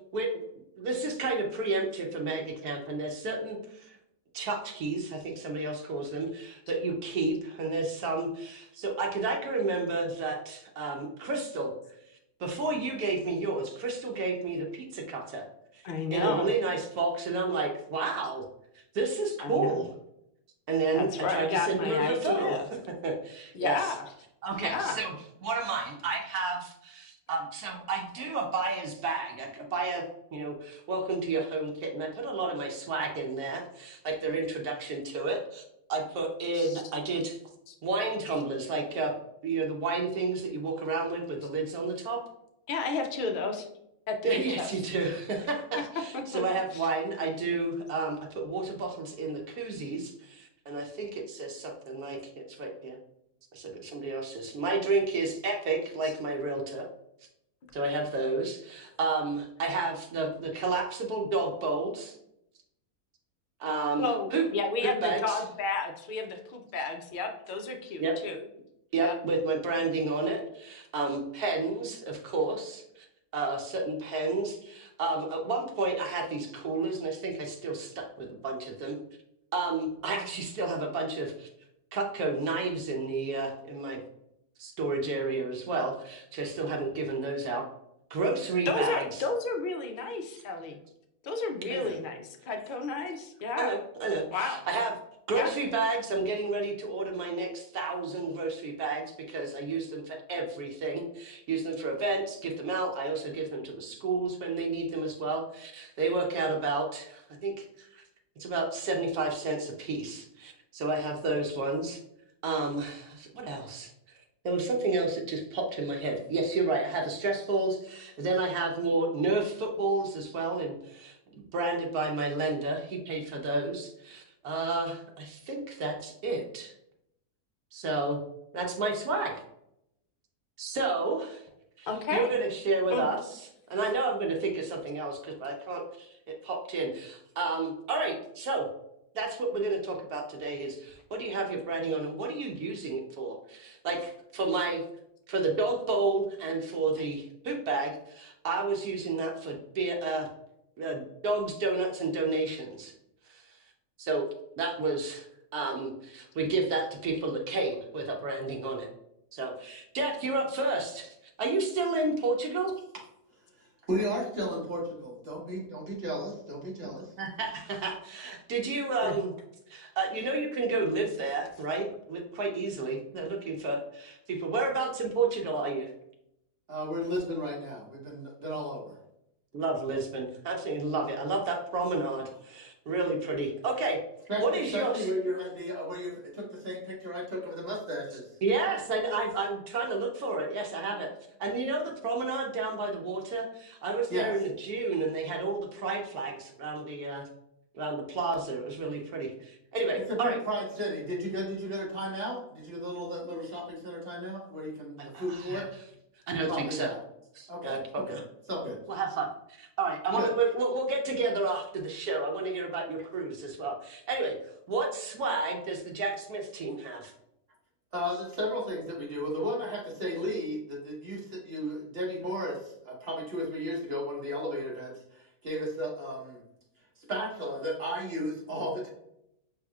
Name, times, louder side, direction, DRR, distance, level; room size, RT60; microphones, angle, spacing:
voice 1, 0.8-3.9 4.3-11.7 12.4-15.5 16.1-18.4 18.9-19.9 20.7-22.5 23.0-23.9 24.4-25.1 25.4-30.1 30.3-35.6 35.9-37.4 37.8-39.1 39.4-42.2 44.2-53.0 53.5-56.9 57.7-62.2 63.6-64.4 64.8-65.4 68.0-68.2 68.9-73.0 73.3-79.0 79.5-81.5 81.9-84.0 84.6-87.6 88.1-89.2 91.7-91.9 93.6-94.9 95.3-108.0 108.4-112.0 112.4-113.9 114.4-126.7 127.7-128.2 128.5-129.4 130.6-131.4 131.8-133.2 133.7-138.7 139.1-144.8 145.3-150.3 150.8-152.9 153.3-153.4 154.0-154.3 154.6-155.3 155.5-158.9 159.3-162.7 166.8-166.9 167.2-169.3 169.7-175.9 179.5-184.0 184.4-185.0 188.4-191.1 191.4-197.3 197.7-200.4 205.0-205.7 206.3-206.9 207.4-208.2 208.9-214.4 214.7-217.1, right 3 dB, 80° right, 1 dB, 1.2 m, -31 dB
voice 2, 15.8-16.5 19.4-19.8 20.9-22.6 23.5-24.0 24.6-24.9 36.5-36.8 37.7-37.8 42.7-43.7 44.1-44.7 46.1-46.4 56.0-56.1 64.0-68.4 69.0-69.1 88.7-90.8 91.2-93.7 94.3-94.6 95.3-95.5 131.9-132.3 132.9-133.1 169.0-169.1, left 4 dB, 60° left, 4 dB, 0.5 m, -32 dB
voice 3, 163.9-167.1 176.7-179.0 181.1-181.2 184.3-188.3 194.1-194.3 200.0-205.7 206.5-207.0 207.5-208.2 208.5-208.8 210.2-210.3 217.9-226.4 227.1-228.9, equal, 45° right, -2 dB, 1.4 m, -34 dB
5.1 x 3.4 x 2.3 m, 0.77 s
omnidirectional pair, 1.6 m